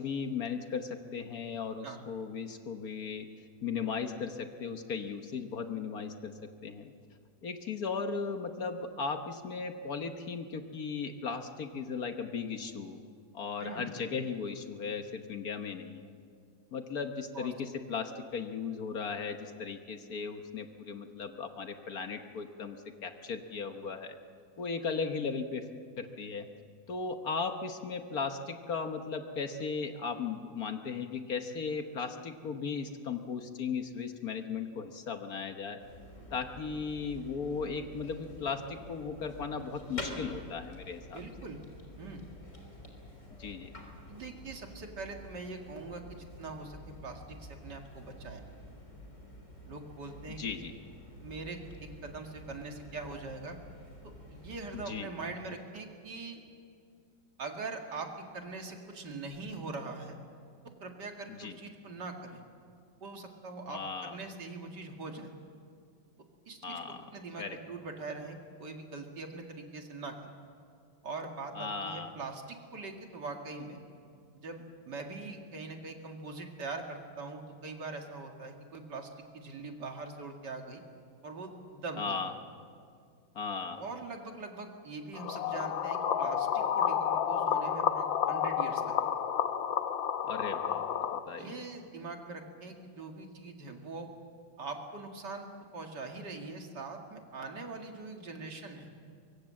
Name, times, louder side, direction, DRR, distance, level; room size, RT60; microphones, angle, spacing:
voice 1, 0.0-3.3 3.6-6.9 7.4-13.0 13.3-16.0 16.7-22.8 23.0-24.2 24.6-25.7 26.0-26.5 26.9-35.8 36.3-41.2 43.4-43.7 50.3-50.7 54.7-55.1 61.4-61.5 63.7-64.1 66.6-67.0 67.4-67.6 71.5-72.1 82.0-82.3 83.3-83.8 90.2-90.8 91.1-91.5, left 5 dB, 55° left, 6 dB, 1.5 m, -37 dB
voice 2, 13.6-13.9 17.3-17.5 41.1-41.6 42.0-42.3 44.1-48.4 49.7-50.4 51.2-53.6 54.0-56.4 57.4-60.2 60.6-62.4 63.0-65.3 66.5-66.8 67.1-70.2 71.0-73.8 74.4-80.8 81.2-82.2 83.8-89.0 91.4-94.1 94.6-95.5 95.7-98.9, right 3 dB, 65° right, 3 dB, 2.7 m, -42 dB
sound 1, 35.8-55.0, left 1 dB, 40° left, 3.8 m, -49 dB
sound 2, 85.1-91.2, left 8 dB, 85° left, 1.7 m, -30 dB
24.0 x 23.0 x 7.6 m, 2.3 s
omnidirectional pair, 2.0 m